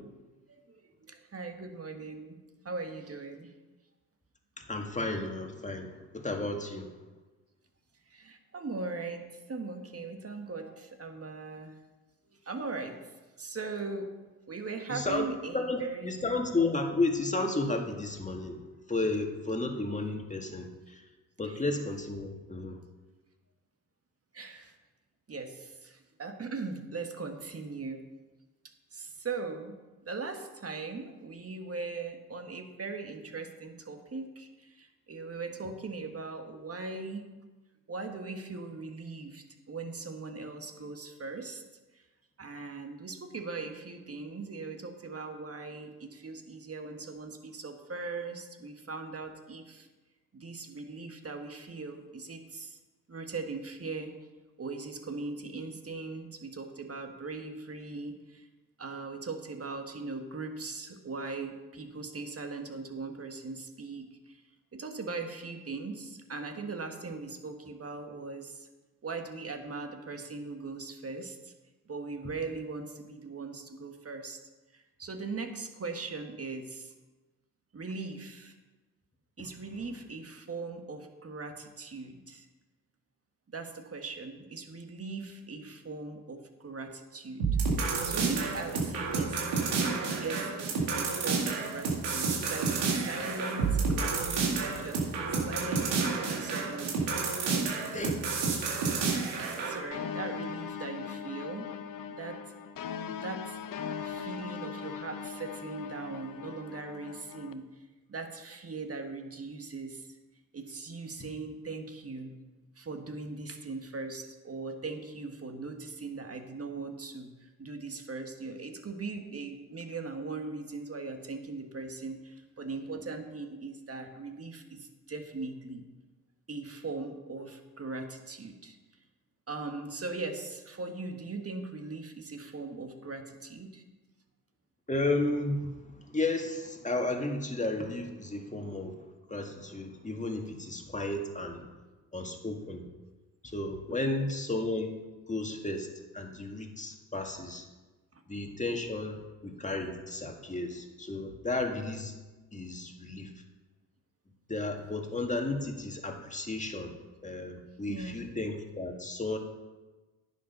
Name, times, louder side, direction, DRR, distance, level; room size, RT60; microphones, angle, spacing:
voice 1, 0.5-2.4 2.6-3.5 8.1-11.7 12.4-13.0 13.4-14.1 14.5-16.3 21.4-21.6 24.3-24.7 25.3-28.0 28.9-29.8 30.0-37.2 37.9-41.6 42.4-49.9 50.3-52.8 53.1-54.1 54.6-58.5 58.8-64.4 64.7-68.7 69.0-71.5 71.9-74.4 74.7-76.9 77.7-78.5 79.4-82.5 83.5-89.6 90.1-95.0 95.3-97.2 97.5-98.3 99.6-101.7 102.1-102.4 102.9-103.6 104.0-107.6 108.1-110.1 110.5-112.3 112.8-125.8 126.5-128.8 129.5-133.8 143.9-144.1 148.1-148.2 157.6-158.3, right 3 dB, 35° right, 5 dB, 1.7 m, -40 dB
voice 2, 4.6-7.0 14.9-15.3 15.5-18.6 18.9-21.1 21.4-22.8 79.4-79.5 97.9-98.2 134.9-138.9 139.3-141.7 142.1-142.8 143.4-144.9 145.3-147.7 148.3-152.2 152.5-153.3 154.5-156.9 157.2-159.4, left 2 dB, 20° left, 3 dB, 1.8 m, -33 dB
sound 1, 87.4-99.8, right 4 dB, 80° right, 2.3 m, -30 dB
sound 2, 99.9-107.5, left 7 dB, 55° left, 0.8 m, -39 dB
10.0 x 7.3 x 5.5 m, 1.2 s
supercardioid pair, 55°, 40 cm